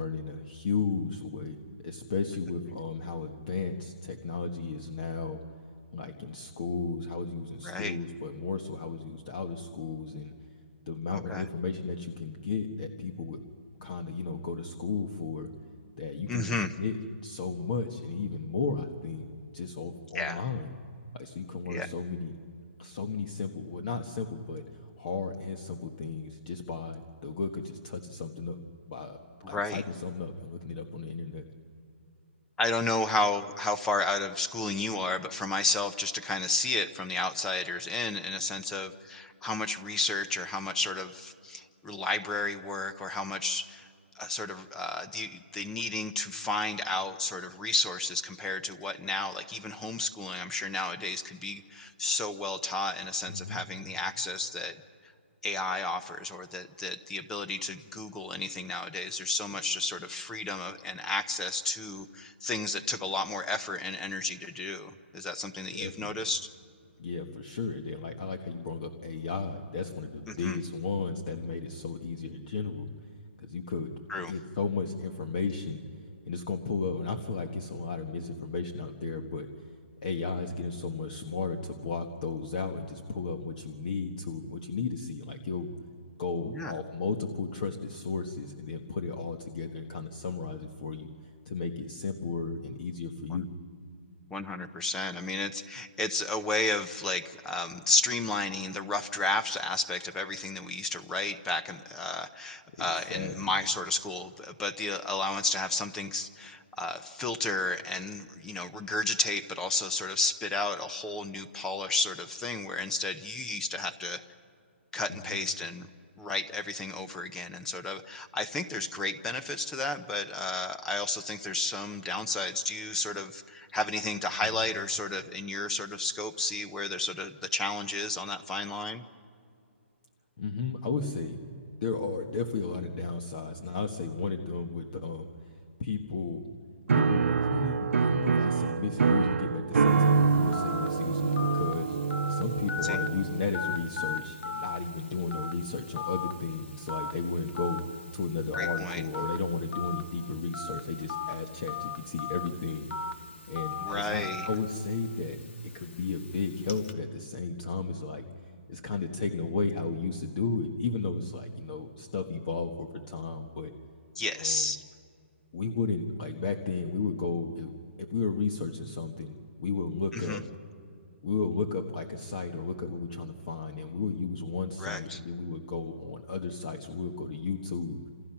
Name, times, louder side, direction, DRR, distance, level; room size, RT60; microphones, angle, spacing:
voice 1, 0.0-5.4 5.9-10.3 10.9-13.4 13.8-15.5 16.0-17.0 17.2-19.3 19.5-20.7 21.1-22.3 22.8-24.6 25.0-28.6 28.9-29.2 29.5-31.4 53.3-53.6 65.7-66.1 67.0-72.9 73.4-73.9 74.2-75.8 76.3-79.5 80.0-85.7 86.2-91.1 91.4-93.5 102.8-103.3 115.2-115.4 130.4-131.4 131.8-135.3 135.8-136.4 136.9-142.0 142.3-152.9 153.5-155.4 155.6-158.2 158.7-163.7 164.4-164.7 165.5-167.7 168.0-170.4 171.2-178.0, left 4 dB, 40° left, 6 dB, 1.5 m, -34 dB
voice 2, 7.6-8.0 11.3-11.5 16.3-16.7 20.1-20.4 21.7-21.9 29.4-29.8 32.6-43.9 44.1-54.8 55.4-66.5 70.3-70.6 74.1-74.3 86.5-86.8 93.3-93.4 94.3-114.2 114.9-115.9 116.2-129.0 142.8-143.0 148.6-149.0 153.8-154.5 164.2-164.8 170.1-170.4 174.8-175.2, left 2 dB, 5° left, 10 dB, 0.7 m, -32 dB
Piano, 136.9-143.7, right 5 dB, 80° right, 1.0 m, -26 dB
Telephone, 139.9-156.9, left 5 dB, 70° left, 2.6 m, -39 dB
29.5 x 28.0 x 6.0 m, 2.6 s
hypercardioid pair, 165°, 7 cm